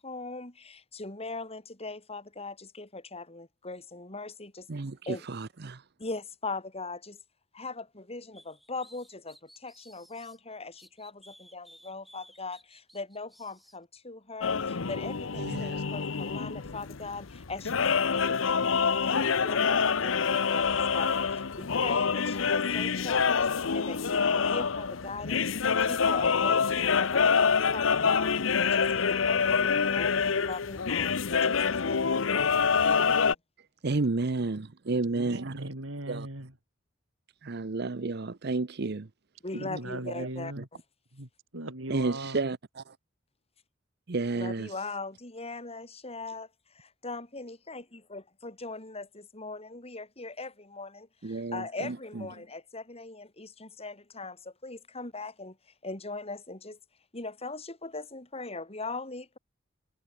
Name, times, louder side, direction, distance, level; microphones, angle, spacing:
voice 1, 0.0-4.7 5.1-5.3 6.0-7.2 7.5-33.4 39.4-40.5 44.3-46.5 46.8-55.6 55.8-56.8 57.1-59.4, left 3 dB, 30° left, 4.2 m, -40 dB
voice 2, 4.7-5.8 15.4-15.8 33.8-35.7 36.1-36.3 37.4-39.1 40.1-40.3 41.9-43.0 44.1-44.7 51.2-52.3, right 3 dB, 55° right, 0.8 m, -32 dB
sound 1, 8.3-10.4 10.8-13.8, equal, ahead, 6.1 m, -56 dB
sound 2, 14.4-33.3, left 5 dB, 85° left, 0.8 m, -26 dB
voice 3, 35.1-36.6 39.5-40.7 41.1-42.5, right 1 dB, 80° right, 4.3 m, -39 dB
head